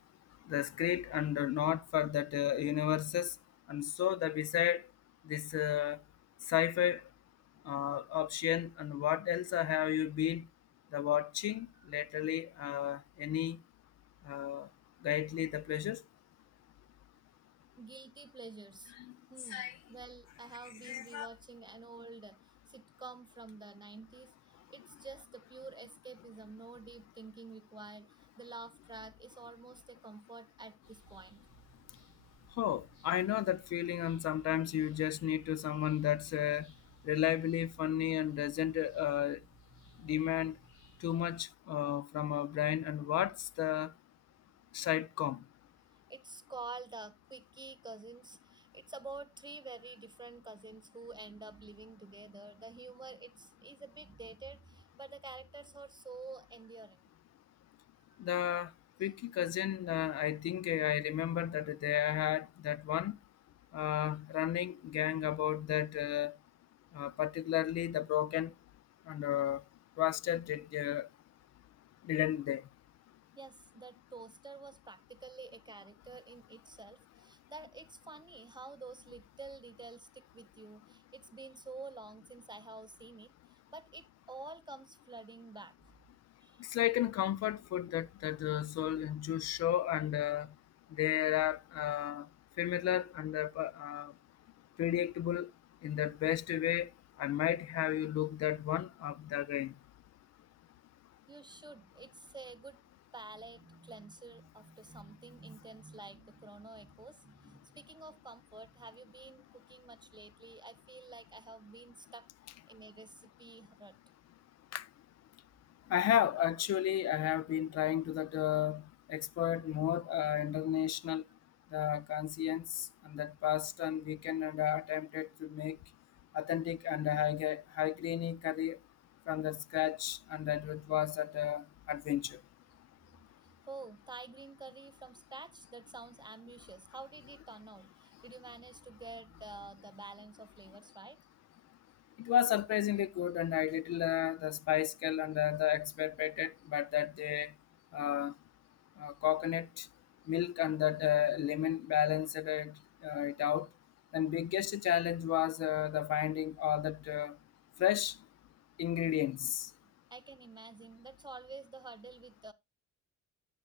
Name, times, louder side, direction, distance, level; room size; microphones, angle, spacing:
voice 1, 0.5-3.3 3.7-4.8 5.3-6.0 6.5-7.0 7.7-10.5 10.9-13.6 14.3-14.7 15.0-16.0 19.5-19.7 20.8-21.3 32.6-36.7 37.1-39.4 40.0-40.5 41.0-43.9 44.7-45.4 58.2-58.7 59.0-63.2 63.7-66.3 66.9-68.5 69.1-69.6 70.0-71.1 72.1-72.6 86.7-90.5 91.0-92.2 92.6-94.1 94.8-95.5 95.8-96.9 97.2-99.7 114.7-114.8 115.9-118.8 119.1-121.2 121.7-125.8 126.3-128.8 129.3-132.4 142.2-147.5 147.9-148.3 149.0-149.9 150.3-152.7 153.0-153.7 154.1-157.3 157.8-158.1 158.8-159.7, left 12 dB, 60° left, 0.5 m, -32 dB
voice 2, 17.8-18.9 19.3-31.4 39.8-40.1 45.9-57.0 58.1-58.3 59.0-59.1 73.4-85.7 86.4-86.7 101.3-102.8 103.1-114.0 124.0-124.2 133.4-141.2 159.8-162.5, right 3 dB, 15° right, 0.6 m, -49 dB
sound 1, 30.8-41.4, right 1 dB, 80° left, 5.2 m, -61 dB
13.0 x 8.5 x 2.2 m
cardioid pair, 90°, 30 cm